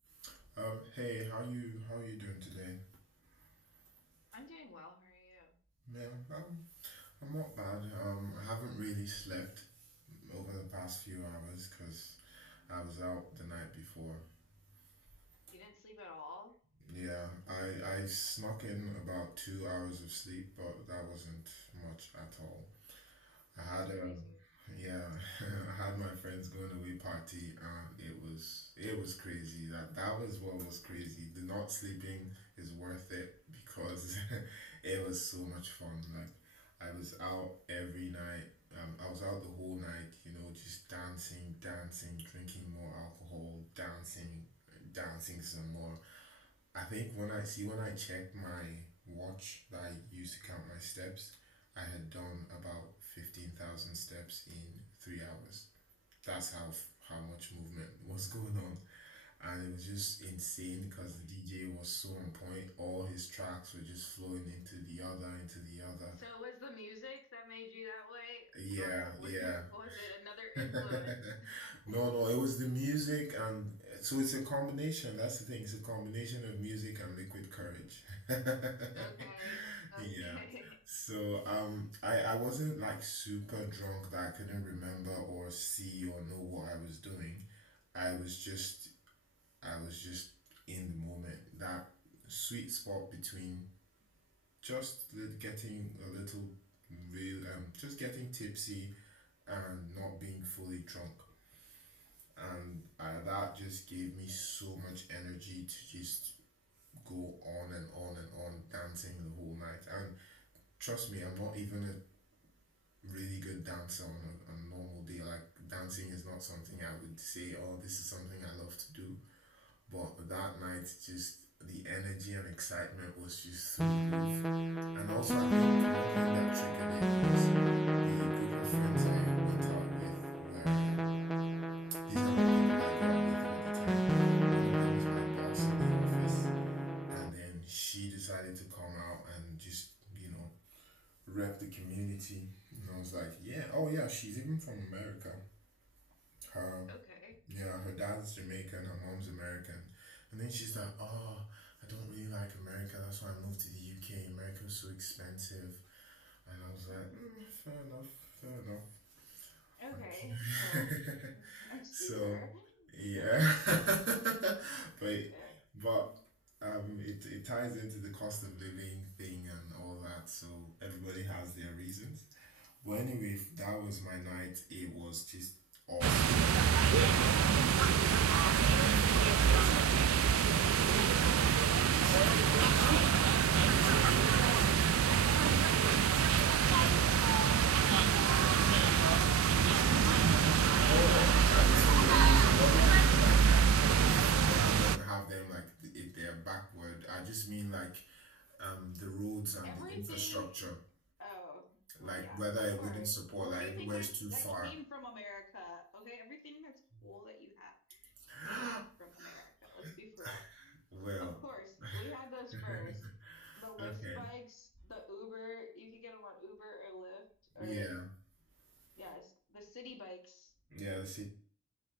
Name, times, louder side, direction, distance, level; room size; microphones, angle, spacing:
voice 1, 0.2-2.8 3.3-3.5 5.9-9.7 10.1-14.2 16.9-24.3 24.5-55.6 56.2-66.2 68.5-70.1 70.6-88.9 89.6-90.3 90.7-91.9 92.2-93.7 94.6-96.5 96.9-102.1 102.4-106.3 106.9-110.4 110.8-112.0 113.0-131.0 131.9-145.4 146.4-146.9 147.5-162.4 162.9-166.2 166.6-175.5 175.9-177.6 178.1-181.1 181.5-189.0 190.8-193.5 193.8-200.8 202.0-204.7 206.9-207.0 208.2-208.8 209.2-209.9 210.2-211.4 211.8-212.1 212.5-214.2 217.6-218.1 220.7-221.3, right 1 dB, 65° right, 2.5 m, -42 dB
voice 2, 4.3-5.6 15.5-16.5 23.7-24.4 61.1-61.4 66.1-68.5 68.8-71.2 71.9-72.0 79.0-79.6 79.9-80.8 146.9-147.4 156.9-157.5 159.8-160.9 161.3-163.3 165.3-165.5 186.8-187.3 188.3-190.9 199.6-200.6 201.2-201.7 202.0-202.4 202.8-203.1 203.3-206.7 207.0-208.1 208.4-208.7 209.0-210.4 211.2-213.0 213.6-217.2 217.5-217.9 219.0-220.5, left 3 dB, 80° left, 1.6 m, -49 dB
sound 1, 123.8-137.3, equal, ahead, 0.5 m, -32 dB
sound 2, 176.0-195.0, right 7 dB, 90° right, 0.4 m, -26 dB
6.2 x 4.4 x 6.4 m
head